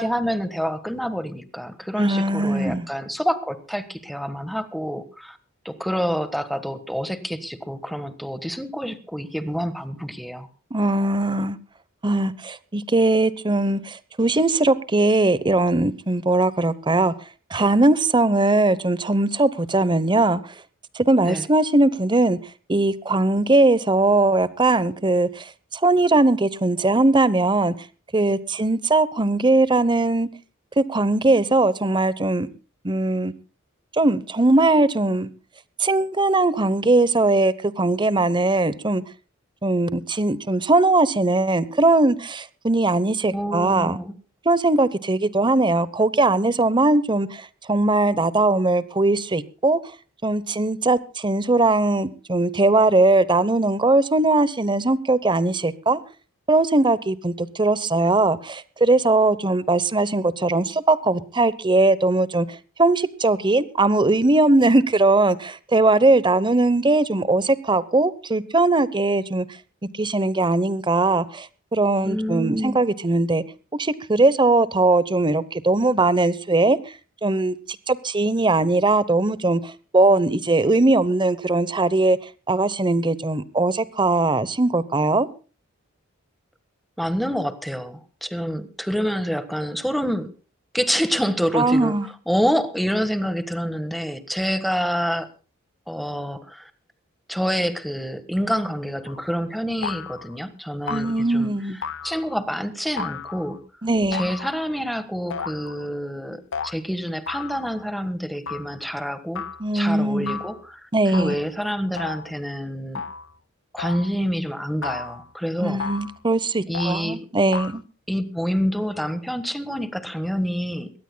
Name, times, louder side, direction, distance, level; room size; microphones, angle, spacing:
voice 1, 0.0-5.4 5.6-10.5 21.2-21.4 43.3-44.1 72.0-72.8 87.0-90.3 90.7-92.0 92.3-95.3 95.9-96.7 97.3-101.5 102.0-103.6 104.1-109.4 109.7-113.0 113.7-115.8 116.7-117.2 118.1-120.9, equal, ahead, 1.4 m, -27 dB
voice 2, 2.0-2.9 10.7-11.6 12.0-17.1 17.5-20.4 20.9-22.4 22.7-27.7 28.1-30.3 30.8-32.5 32.8-33.3 33.9-35.3 35.8-39.0 39.6-44.0 44.4-49.8 50.2-56.0 56.5-69.5 69.9-73.4 73.7-76.9 77.2-77.5 77.9-82.2 82.5-85.3 91.5-92.1 100.9-101.8 103.8-104.3 109.6-110.4 110.9-111.3 115.6-117.8, right 2 dB, 20° right, 0.8 m, -20 dB
sound 1, 99.1-99.4 99.8-100.4 100.9-101.3 101.8-102.4 103.0-103.6 104.1-104.8 105.3-105.9 106.5-106.8 107.3-107.8 108.5-108.8 109.4-109.7 110.3-110.6 111.1-111.5 112.0-112.4 113.0-113.3 113.8-114.2 114.8-115.3 115.8-116.2 116.7-117.0 117.5-117.8, left 5 dB, 65° left, 0.7 m, -33 dB
22.0 x 18.0 x 2.2 m
head